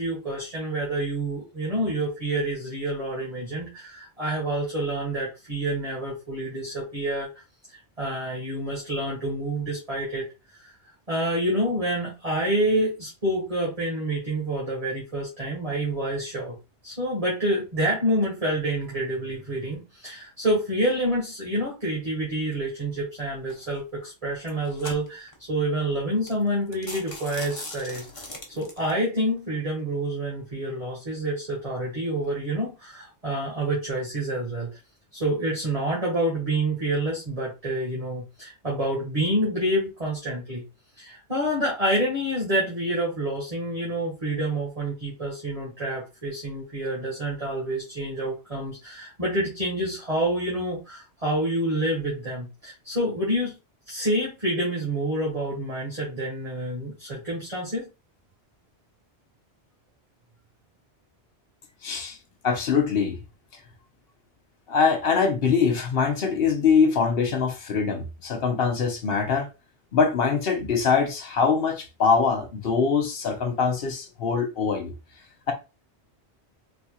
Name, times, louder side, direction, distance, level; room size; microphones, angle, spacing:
voice 1, 0.0-7.3 8.0-10.2 10.6-10.7 11.1-16.6 16.8-28.1 28.5-34.7 35.1-40.6 41.0-53.6 53.9-57.8, right 1 dB, 30° right, 1.8 m, -28 dB
Open lid from plastic pot close, 23.5-23.8 24.4-25.4 25.9-26.0 26.3-26.4 26.7-28.9, left 2 dB, 30° left, 1.0 m, -39 dB
voice 2, 61.8-62.2 62.4-63.2 64.7-69.5 69.9-74.9, left 5 dB, 60° left, 1.0 m, -23 dB
4.3 x 4.2 x 2.3 m
omnidirectional pair, 1.1 m